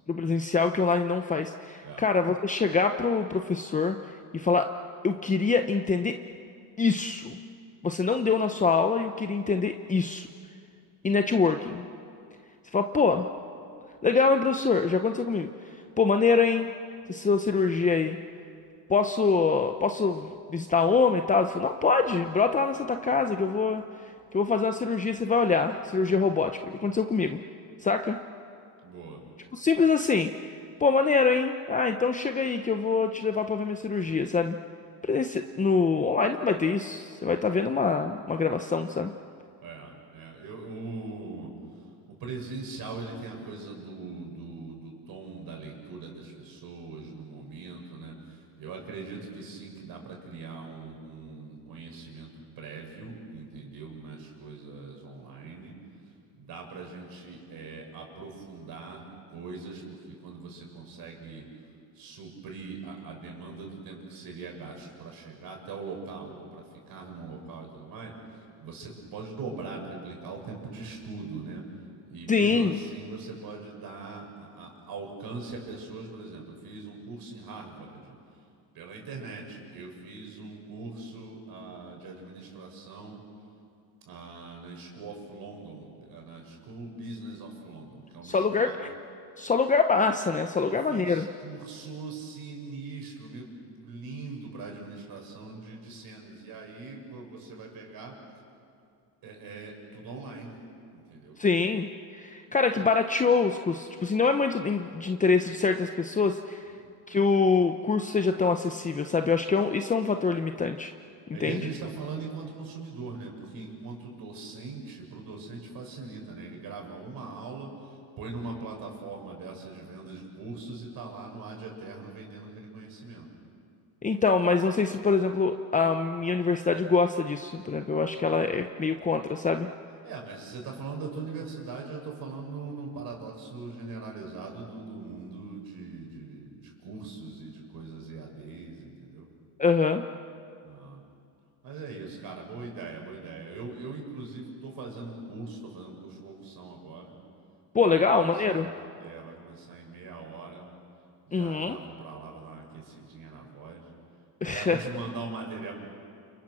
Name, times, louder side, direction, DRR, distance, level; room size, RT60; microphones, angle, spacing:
voice 1, 0.1-4.0 4.3-4.7 5.0-6.2 6.8-7.4 7.8-10.3 11.0-11.8 12.7-13.3 14.0-15.5 16.0-16.7 17.1-18.2 18.9-23.8 24.3-27.4 27.8-28.2 29.5-30.3 30.8-34.6 35.0-39.1 72.3-72.8 88.2-88.9 89.4-91.3 101.4-101.9 102.1-106.6 107.1-110.9 111.4-111.6 124.0-129.7 139.6-140.0 147.7-148.7 151.3-151.8 154.4-154.8, left 4 dB, 20° left, 7 dB, 0.8 m, -25 dB
voice 2, 28.8-29.2 39.6-55.8 56.3-61.4 61.9-71.6 72.1-78.1 78.7-83.2 84.1-88.9 90.6-98.1 99.2-100.6 100.9-101.4 106.6-106.8 111.3-123.3 130.0-139.3 140.6-141.0 141.6-147.2 147.8-150.7 151.3-153.9 154.4-155.7, right 4 dB, 55° right, 1 dB, 6.7 m, -41 dB
29.5 x 29.0 x 6.4 m, 2.4 s
cardioid pair, 125°, 42 cm